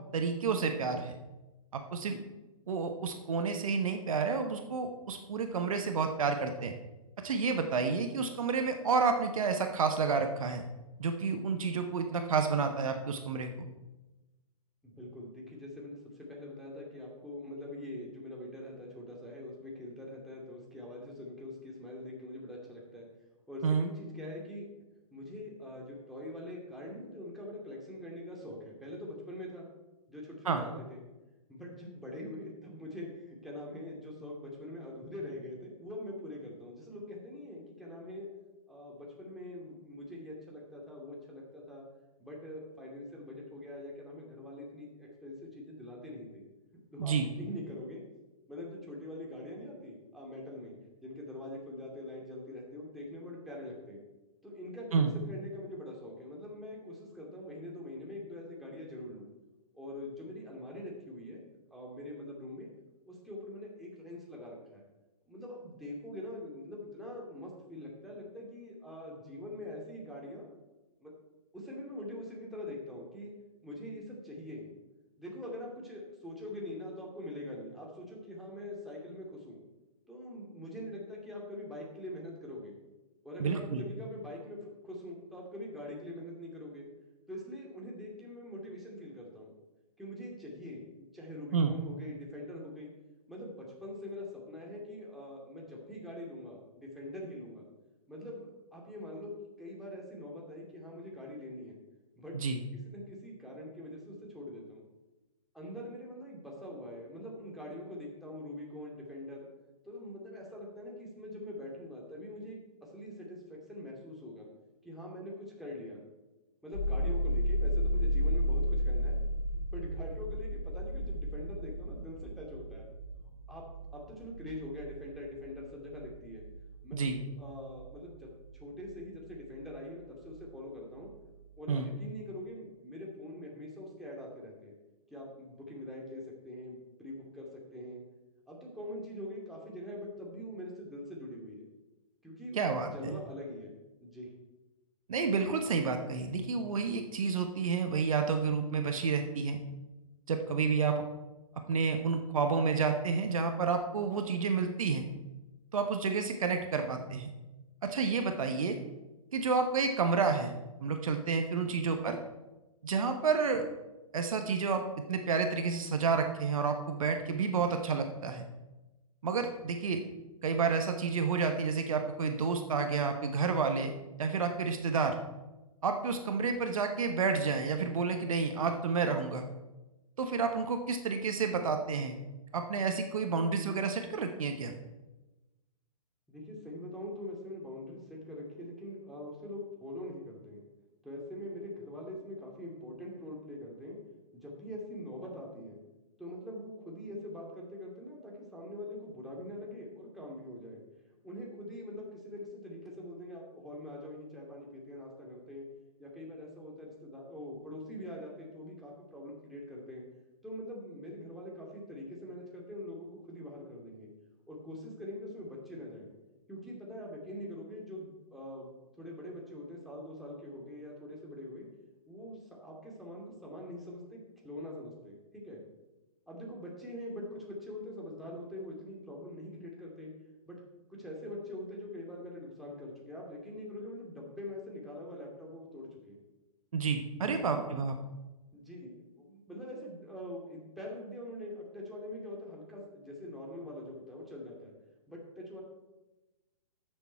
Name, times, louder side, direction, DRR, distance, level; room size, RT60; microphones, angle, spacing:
voice 1, 0.1-1.1 1.7-2.1 2.7-6.7 7.2-10.6 11.0-13.5 23.6-23.9 30.4-30.6 47.0-47.3 54.9-55.1 83.4-83.8 91.5-91.7 102.3-102.6 126.9-127.2 131.7-131.9 142.5-143.2 145.1-149.6 150.3-151.0 151.7-155.1 155.7-157.3 157.8-158.8 159.3-160.5 160.8-162.2 162.8-163.7 164.1-164.8 165.1-168.4 169.2-170.0 170.4-173.9 174.2-175.2 175.8-179.4 180.2-182.1 182.5-184.7 236.7-237.9, right 5 dB, 65° right, 6 dB, 1.1 m, -30 dB
voice 2, 14.8-23.1 23.5-24.7 25.1-29.7 30.1-31.0 31.5-38.3 38.7-41.8 42.2-46.4 46.9-48.0 48.5-50.7 51.0-54.0 54.4-59.3 59.7-61.4 61.7-62.7 63.1-64.8 65.3-70.5 71.0-71.1 71.5-73.3 73.6-74.7 75.2-79.6 80.1-82.7 83.2-86.9 87.3-89.5 90.0-92.9 93.3-97.6 98.1-99.3 99.6-101.8 102.2-102.4 102.9-104.8 105.5-109.5 109.8-114.5 114.8-116.0 116.6-119.2 119.7-122.9 123.5-123.6 123.9-126.5 126.8-128.3 128.6-131.1 131.6-134.7 135.1-138.0 138.5-141.7 142.2-143.7 144.0-144.3 161.6-161.7 186.3-190.6 191.0-194.0 194.3-195.8 196.2-200.8 201.2-205.7 206.0-210.0 210.4-214.1 214.5-216.1 216.5-221.7 222.1-224.2 224.4-225.6 226.3-230.1 230.5-230.6 230.9-236.2 237.2-237.6 238.5-244.7 245.1-245.6, left 1 dB, ahead, -4 dB, 2.4 m, -43 dB
sound 1, 116.7-130.5 130.9-131.8, equal, 80° left, 3.1 m, -35 dB
12.5 x 7.0 x 4.4 m, 1.1 s
figure-of-eight pair, 125°, 19 cm